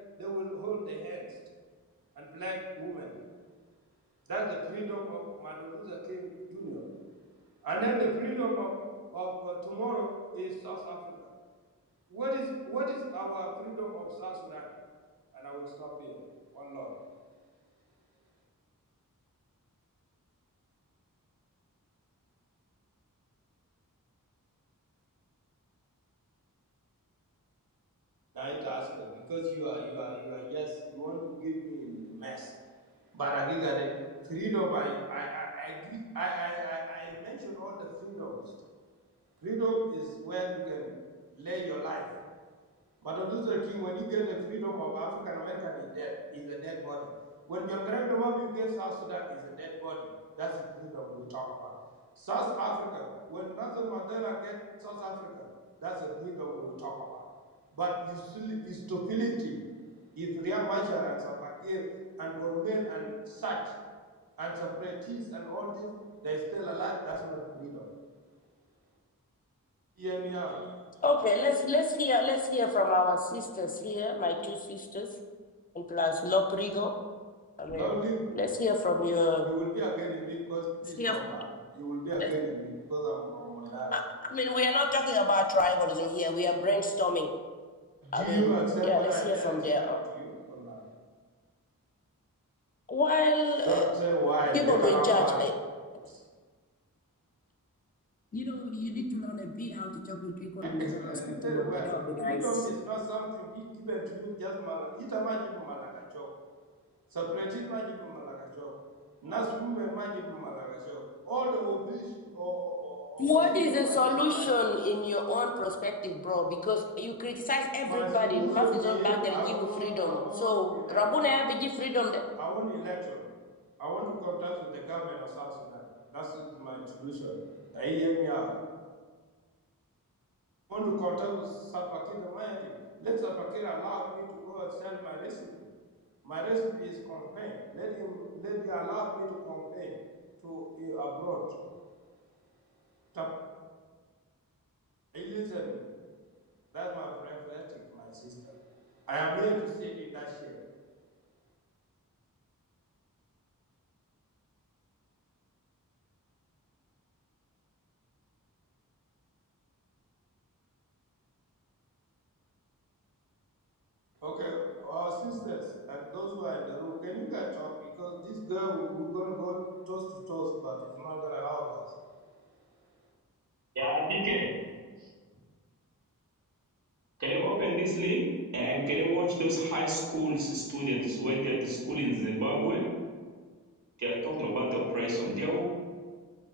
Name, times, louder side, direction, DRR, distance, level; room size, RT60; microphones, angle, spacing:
voice 1, 0.2-1.2 2.2-3.1 4.3-6.8 7.6-8.7 9.1-10.1 10.3-11.3 12.1-14.7 15.3-16.2 16.5-16.9 28.3-32.5 33.1-33.9 34.2-38.4 39.4-40.9 41.3-42.1 43.0-47.1 47.5-50.1 50.4-51.7 52.2-55.4 55.8-57.2 57.7-59.6 60.2-61.8 62.2-63.6 64.4-65.9 66.2-67.8 70.0-70.7 77.7-78.2 79.5-81.5 81.7-83.9 88.0-90.8 93.7-95.4 96.1-96.2 100.6-106.3 107.1-108.7 109.2-114.5 117.8-121.3 122.4-123.2 123.8-125.8 126.1-127.4 127.7-128.5 130.7-132.7 133.0-135.4 136.2-139.9 140.4-141.4 143.1-143.3 145.1-145.8 146.7-148.5 149.1-150.6 164.2-169.6 169.9-171.8, right 2 dB, 90° right, -2 dB, 0.7 m, -34 dB
voice 2, 71.0-75.1 75.7-76.9 77.6-77.9 78.3-79.5 81.0-81.2 82.2-82.3 83.9-84.0 84.3-87.3 88.1-88.6 88.8-90.0 92.9-93.9 94.5-95.5 98.3-101.2 101.4-102.4 113.2-122.2, left 2 dB, 25° left, 4 dB, 0.3 m, -28 dB
voice 3, 173.7-174.5 177.2-178.2 178.5-182.8 184.0-185.6, right 1 dB, 55° right, -4 dB, 0.8 m, -30 dB
5.2 x 2.3 x 2.2 m, 1.5 s
wide cardioid pair, 40°, 34 cm